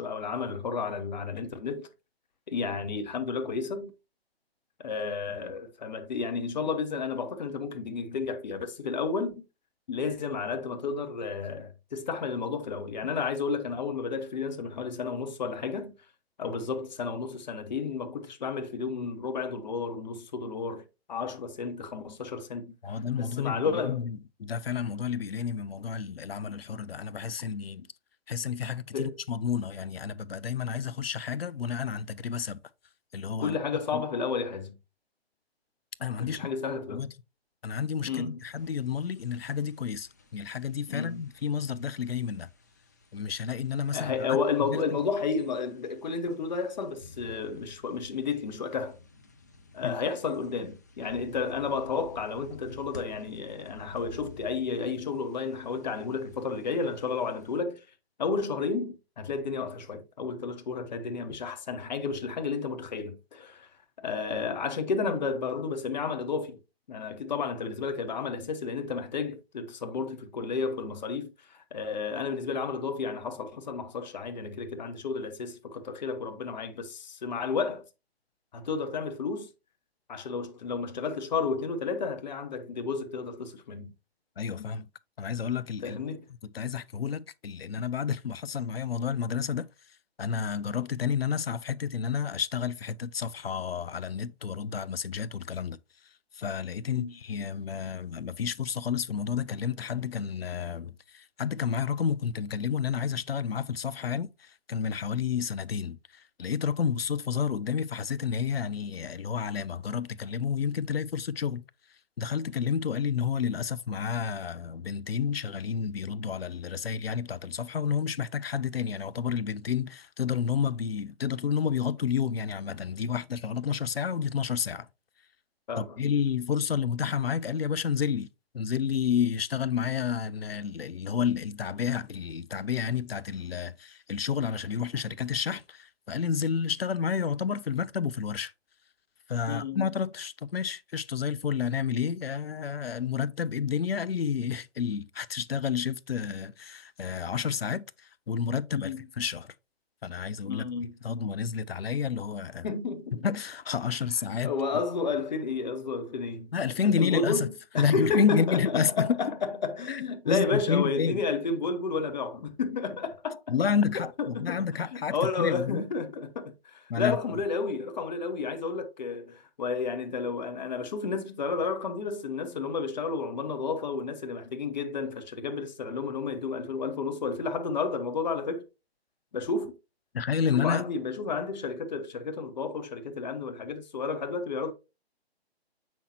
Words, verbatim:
أو العمل الحُر على ال على الإنترنت، يعني الحمد لله كويسة. آآ فما ت يعني إن شاء الله بإذن الله أنا باعتقد إن أنت ممكن تنج تنجح فيها، بس في الأول لازم على قد ما تقدر تستحمل الموضوع في الأول. يعني أنا عايز أقول لك أنا أول ما بدأت freelancer من حوالي سنة ونُص والّا حاجة، أو بالضبط سنة ونُص سنتين، ما كنتش باعمل في اليوم ربع دولار، نُص دولار، عشرة سنت، خمستاشر سنت، ما هو ده بس الموضوع اللي مع الوقت بيقلقني ده فعلًا الموضوع اللي بيقلقني من موضوع ال العمل الحُر ده. أنا باحس إني باحس إن في حاجات كتير مش مضمونة، يعني أنا بابقى دايمًا عايز أخُش حاجة بناءً عن تجربة سابقة، اللي هو كل أنا حاجة صعبة في الأول يا حازم، أنا ما ما فيش عنديش حاجة سهلة في الأول. مشكلة، أنا عندي مشكلة إن إمم. حد يضمن لي إن الحاجة دي كويسة، إن الحاجة دي فعلًا إمم. في مصدر دخل جاي منها، مش هالاقي إن أنا مثلًا ح هو عملت الموضوع الحاجة الموضوع حقيقي م كل اللي أنت بتقوله ده هيحصل، بس مش و مش immediately مش وقتها. إمم. آآ هيحصل قدّام. يعني أنت أنا باتوقع لو أنت إن شاء الله ده يعني أنا حاول شُفت أي أي شغل أونلاين حاولت أعلمه لك الفترة اللي جاية، لأن إن شاء الله لو علمته لك أول شهرين هتلاقي الدنيا واقفة شوية، أول ثلاث شهور هتلاقي الدنيا مش أحسن حاجة، مش الحاجة اللي أنت متخيلها. آآ عشان كده أنا ب برضه باسميه عمل إضافي. يعني أكيد طبعًا أنت بالنسبة لك هيبقى عمل أساسي، لأن أنت محتاج ت تsupport في الكلية وفي المصاريف. آآ أنا بالنسبة لي عمل إضافي، يعني حصل حصل ما حصلش عادي، أنا كده كده عندي شغلي الأساسي، فكتر خيرك وربنا معاك. بس مع الوقت هتقدر تعمل فلوس، عشان لو اشت لو ما اشتغلتش شهر واتنين وتلاتة هتلاقي عندك deposit تقدر تصرف منه. أيوه فاهمك. أنا عايز أقول لك ال ال فاهمني؟ كنت عايز أحكيه لك ال إن أنا بعد لمّا حصل معايا موضوع المدرسة ده، أنا جرّبت تاني إن أنا أسعى في حتّة إن أنا أشتغل في حتّة صفحة على النت وأرُد على المسدجات والكلام ده، فلقيت إني ما ما فيش فرصة خالص في الموضوع ده. كلّمت حد كان حد كان معايا رقمه وكنت مكلّمه إن أنا عايز أشتغل معاه في الصفحة يعني، كان من حوالي سنتين. لقيت رقمه بالصدفة ظهر قدّامي، فحسيت إن هي يعني اللي هو علامة، جرّب تكلّمه ويمكن تلاقي فرصة شغل. دخلت كلّمته قال لي إن هو للأسف معاه بنتين شغالين بيردوا على الرسايل يعني بتاعة الصفحة، وإن هو مش محتاج حد تاني، يعني يعتبر البنتين تقدر إن هم بي تقدر تقول إن هم بيغطوا اليوم يعني عامةً، دي واحدة شغّالة اتناشر ساعة ودي اتناشر ساعة. طب فاهمك. إيه الفرصة اللي متاحة معاك؟ قال لي: "يا باشا انزل لي، انزل لي اشتغل معايا ن ال اللي هو ال التعبئة التعبئة يعني بتاعة ال الشغل علشان يروح لشركات الشحن." فقال لي: "انزل اشتغل معايا يعتبر في المكتب وفي الورشة." فما إمم. اعترضتش، طب ماشي قشطة زي الفل، هنعمل إيه؟ آآ المرتب إيه الدنيا؟ قال لي ال هتشتغل shift آآ عشر ساعات والمرتب ألفين إمم. في الشهر. فأنا عايز أقول لك إمم. صدمة نزلت عليَّ اللي هو عشر ساعات هو قصده ألفين إيه، قصده ألفين إيه؟ لأ ألفين جنيه ألفين بُلبُل؟ للأسف، لأ ألفين جنيه للأسف. لأ يا باشا هو فين؟ يدّيني ألفين بُلبُل وأنا أبيعهم. والله عندك حق، والله عندك حق، حقك آه تتحرق والله. والله. ما لأ أنا رقم قليل أوي، رقم قليل أوي. عايز أقول لك ويعني أنت لو أنا أنا باشوف الناس بتتعرض عليها الأرقام دي، بس الناس اللي هم بيشتغلوا عمال نضافة والناس اللي محتاجين جدًا، فالشركات بتستغلهم إن هم يدّوهم ألفين وألف ونُص وألفين لحد النهارده. الموضوع ده على فكرة باشوفه، تخيل إن باشوفه أنا عندي باشوفه عندي في شركات في شركات النضافة وشركات الأمن والحاجات الصغيرة لحد دلوقتي بيعرضوا.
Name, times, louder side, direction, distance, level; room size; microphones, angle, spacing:
voice 1, 0.0-1.9 2.5-3.9 4.8-9.4 9.9-15.9 16.4-24.0 28.9-29.2 33.4-34.7 36.2-37.1 38.0-38.3 40.9-41.2 43.9-49.0 49.7-57.9 58.2-63.7 64.0-66.6 66.9-77.8 78.5-79.5 80.1-83.9 85.8-86.3 96.9-97.1 125.7-126.0 139.5-139.8 148.7-149.0 150.4-150.9 152.6-153.2 154.4-156.5 156.8-163.5 164.2-164.6 165.1-178.6 179.3-179.7 180.5-184.7, left 5 dB, 45° left, 1.0 m, -32 dB
voice 2, 22.8-27.9 28.3-32.6 33.1-33.6 33.9-34.0 36.0-36.4 36.9-37.1 37.6-42.5 43.1-44.4 44.7-45.0 49.8-49.9 84.4-84.9 85.2-86.0 86.5-89.7 90.2-95.8 96.3-111.6 112.2-124.9 125.8-128.3 128.5-138.5 139.3-147.8 148.3-149.5 150.0-150.6 151.0-152.7 153.2-154.5 156.5-157.5 157.8-159.1 159.9-161.2 163.5-165.8 166.9-167.4 180.1-180.8, left 7 dB, 65° left, 0.6 m, -30 dB
sound 1, 38.4-57.6, left 3 dB, 15° left, 0.4 m, -52 dB
6.9 x 6.0 x 2.8 m
figure-of-eight pair, 140°, 32 cm